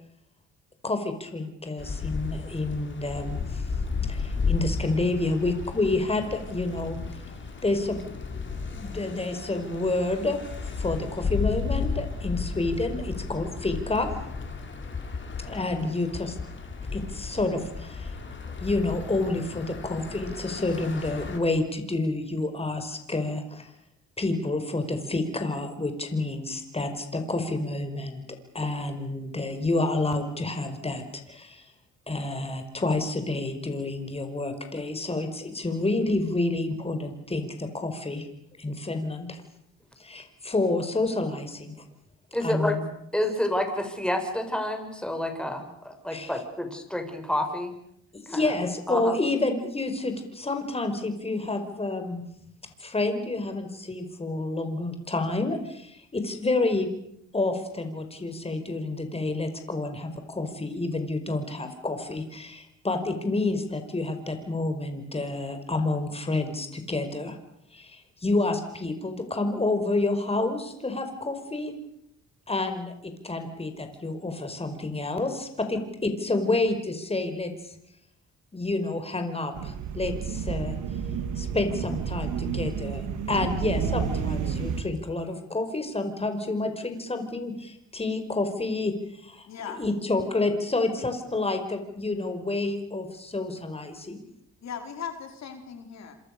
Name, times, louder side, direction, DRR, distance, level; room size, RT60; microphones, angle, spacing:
voice 1, 0.8-3.7 4.1-7.0 7.6-8.0 8.7-10.4 10.8-14.1 15.5-16.4 16.9-18.1 18.6-23.7 24.2-28.2 28.5-31.6 32.1-38.3 38.6-39.4 40.0-41.8 42.4-42.8 46.1-46.3 48.1-52.2 52.8-56.9 57.3-67.4 67.7-71.8 72.5-77.7 78.5-80.7 81.3-88.9 89.2-94.2, left 2 dB, 20° left, 7 dB, 5.3 m, -29 dB
sound 1, 1.8-21.4, left 5 dB, 40° left, 6.3 m, -34 dB
voice 2, 42.3-42.7 43.1-47.7 48.3-48.4 48.9-49.1, left 1 dB, 5° left, 5 dB, 6.8 m, -29 dB
sound 2, 79.5-84.8, right 7 dB, 85° right, 3.9 m, -30 dB
voice 3, 89.5-89.8 94.6-96.1, left 7 dB, 60° left, 5 dB, 4.5 m, -38 dB
27.0 x 26.0 x 6.9 m, 0.75 s
cardioid pair, 90°, 30 cm